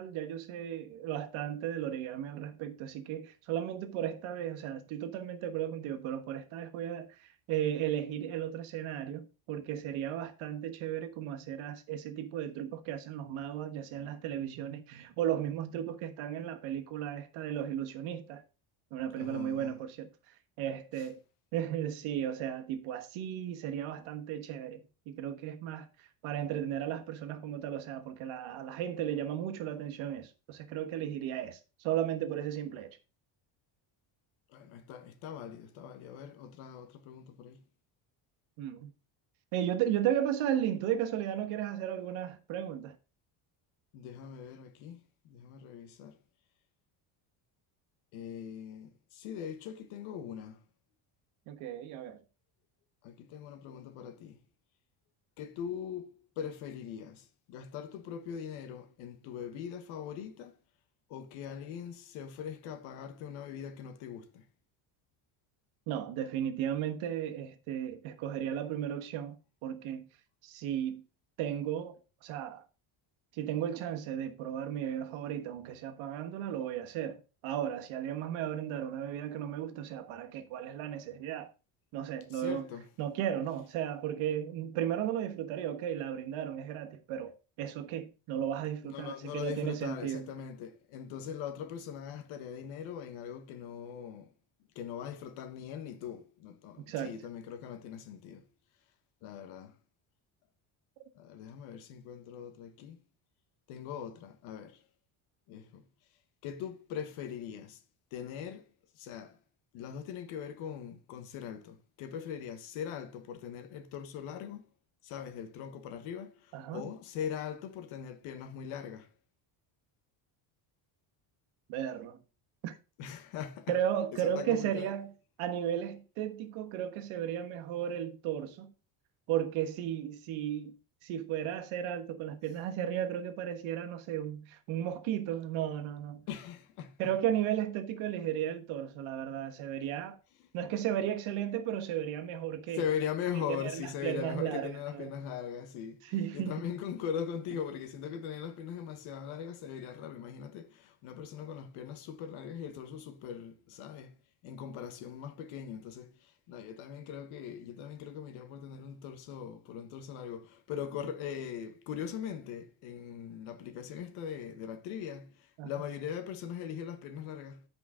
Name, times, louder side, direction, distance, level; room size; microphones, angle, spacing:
voice 1, 0.0-18.4 18.9-20.1 20.6-21.2 21.5-25.9 26.2-32.9 38.6-38.9 39.5-43.0 51.5-52.2 65.9-70.1 70.4-71.0 71.4-72.6 73.3-81.5 81.9-82.7 83.0-90.3 96.9-97.1 116.5-116.9 121.7-122.2 122.6-122.8 123.7-125.1 125.4-128.7 129.3-130.8 131.0-136.2 137.0-140.2 140.5-142.8 143.6-145.1 146.0-146.5 165.6-165.7, right 10 dB, 80° right, 1.4 m, -35 dB
voice 2, 19.2-19.7 34.5-37.6 43.9-46.2 48.1-50.6 53.0-54.4 55.4-60.5 61.1-64.4 82.3-82.9 88.9-94.3 94.7-98.5 99.2-99.8 101.1-103.0 103.7-104.8 105.5-105.8 106.4-107.8 108.1-109.4 109.7-114.7 115.0-119.1 123.0-123.7 124.1-124.9 136.3-137.0 142.7-146.0 146.3-154.2 154.4-167.7, left 8 dB, 85° left, 1.3 m, -41 dB
8.7 x 5.2 x 4.8 m
cardioid pair, 165°, 47 cm